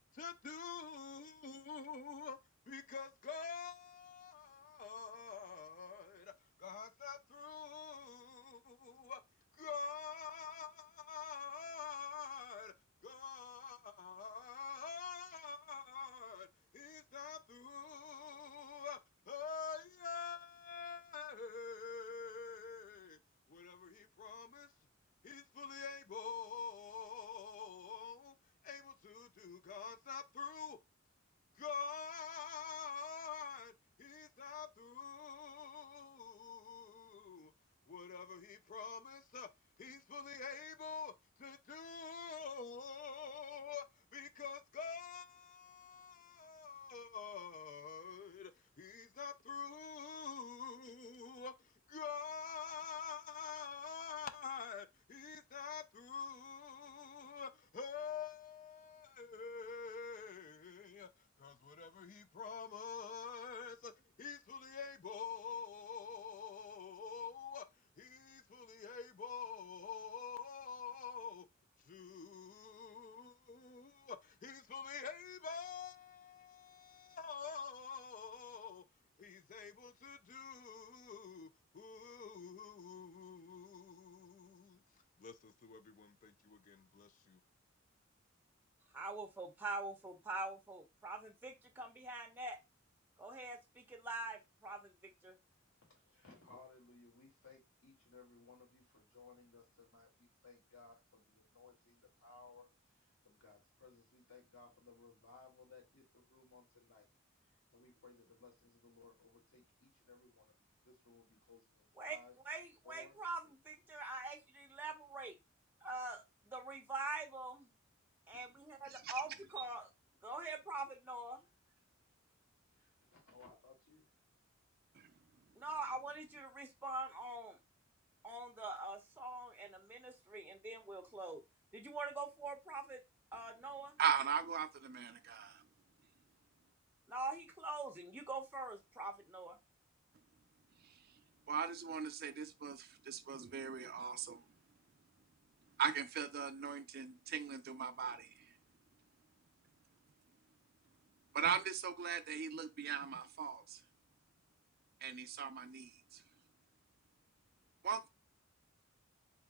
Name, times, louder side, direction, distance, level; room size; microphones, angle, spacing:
voice 1, 0.1-2.4 2.7-6.3 6.6-9.2 9.6-12.7 13.0-16.5 16.7-19.0 19.3-23.2 23.5-24.7 25.2-28.3 28.6-30.8 31.5-33.7 34.0-37.5 37.9-39.5 39.8-41.1 41.4-43.8 44.1-48.5 48.8-61.1 61.4-63.9 64.2-67.7 68.0-71.5 71.8-78.8 79.2-84.8 85.2-87.4, left 6 dB, 40° left, 0.4 m, -47 dB
voice 2, 88.9-92.6 93.2-95.4 112.0-112.2 112.5-115.4 115.8-117.7 118.3-119.9 120.2-121.4 125.6-127.6 128.2-131.4 131.7-133.0 133.3-134.0 137.1-139.6, right 2 dB, 10° right, 0.7 m, -44 dB
voice 3, 95.5-107.1 107.5-113.2 122.7-124.0, left 4 dB, 85° left, 2.1 m, -62 dB
voice 4, 134.0-135.6 140.8-140.9 141.5-144.4 145.8-148.5 151.3-153.8 155.0-156.2 157.8-158.1, right 7 dB, 50° right, 0.5 m, -39 dB
3.8 x 2.5 x 3.5 m
head